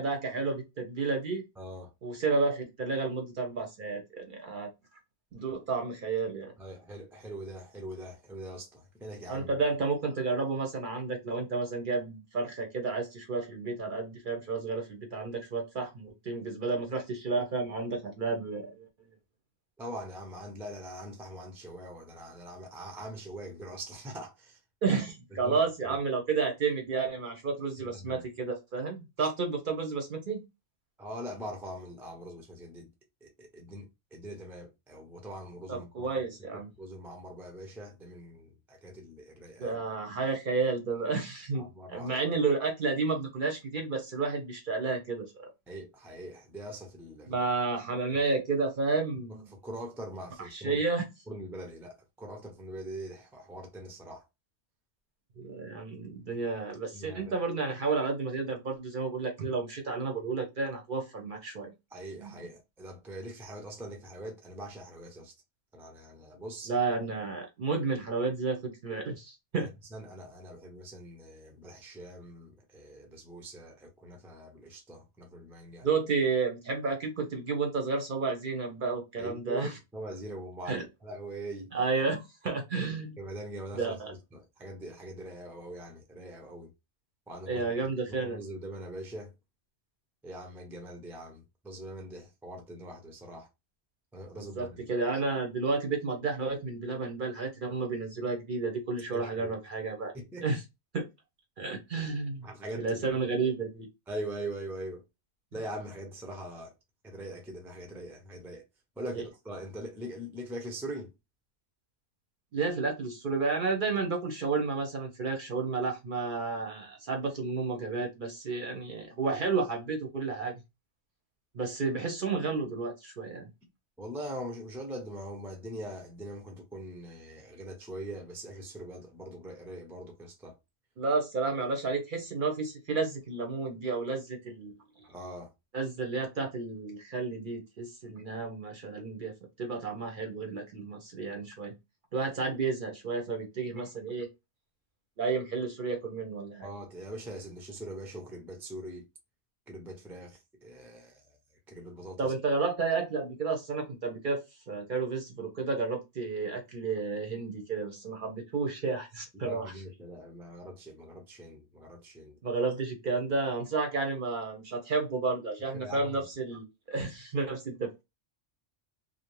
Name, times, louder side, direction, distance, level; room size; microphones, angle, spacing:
voice 1, 0.0-1.4 2.0-4.7 5.3-6.5 9.3-18.9 24.8-30.4 35.7-36.7 39.6-45.5 47.3-49.5 50.4-51.1 55.4-61.7 62.2-62.5 66.6-69.7 75.8-79.7 80.7-80.8 81.7-83.2 83.7-84.1 87.5-88.4 94.4-100.1 100.4-100.6 100.9-101.1 101.6-102.5 102.8-103.9 109.1-109.2 112.5-120.5 121.5-123.5 131.0-134.7 135.7-139.3 139.6-141.8 142.1-144.3 145.2-146.7 152.2-154.4 154.7-159.7 162.4-168.0, right 4 dB, 55° right, 0.6 m, -31 dB
voice 2, 1.6-1.9 6.6-9.5 19.8-24.6 24.9-25.0 25.4-25.6 25.8-26.0 27.8-28.2 29.2-29.3 31.0-32.9 33.2-36.2 36.5-39.8 41.6-42.1 45.7-47.3 49.6-50.8 51.3-54.2 56.9-57.3 61.9-65.3 65.7-66.7 69.6-75.9 79.2-81.7 83.2-83.9 84.3-86.7 87.3-87.7 88.1-89.3 90.2-93.5 94.1-94.8 99.1-99.5 100.1-100.5 102.4-103.0 104.1-105.0 105.5-106.7 107.0-108.6 109.0-111.1 124.0-130.6 135.1-135.5 146.6-149.0 149.7-151.2 151.7-152.3 159.3-162.4 165.8-166.1, right 1 dB, 5° right, 0.3 m, -42 dB
2.6 x 2.0 x 3.0 m
omnidirectional pair, 1.2 m